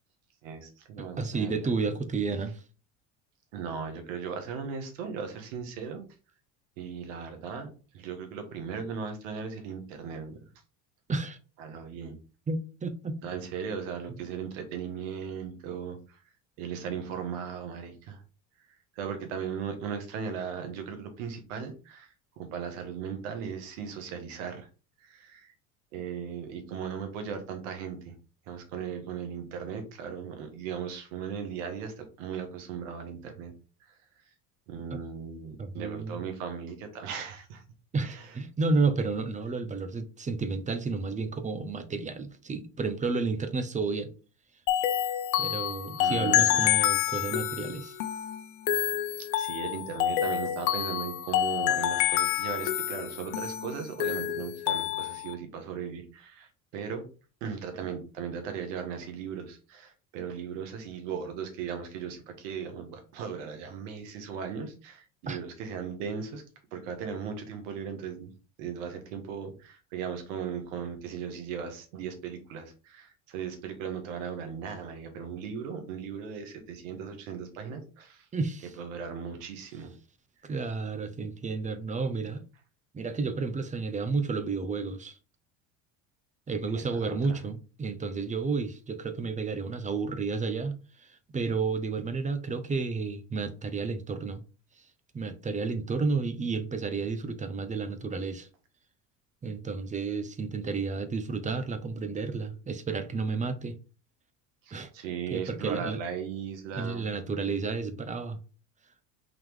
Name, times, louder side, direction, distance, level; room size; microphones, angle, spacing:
voice 1, 0.4-1.7 3.5-6.1 6.8-10.4 11.6-12.2 13.2-16.2 16.6-18.2 18.7-24.7 25.0-25.5 25.9-28.1 28.5-33.5 33.8-34.0 34.7-37.6 38.0-38.4 44.7-44.8 46.0-46.7 49.2-57.0 57.4-66.4 66.7-68.3 68.6-78.3 78.8-79.9 86.7-87.4 104.6-107.1, right 7 dB, 80° right, 1.2 m, -37 dB
voice 2, 1.0-2.5 11.1-11.4 12.5-13.2 35.6-36.2 37.9-44.1 45.4-48.0 65.3-65.4 78.3-78.7 80.4-82.4 82.9-85.2 86.5-90.7 91.0-94.4 95.1-98.5 99.4-103.8 104.7-104.9 105.3-106.0 106.7-108.4, right 4 dB, 20° right, 0.6 m, -31 dB
sound 1, 44.7-55.3, left 12 dB, 60° left, 0.6 m, -28 dB
3.9 x 2.9 x 3.4 m
hypercardioid pair, 85°, 37 cm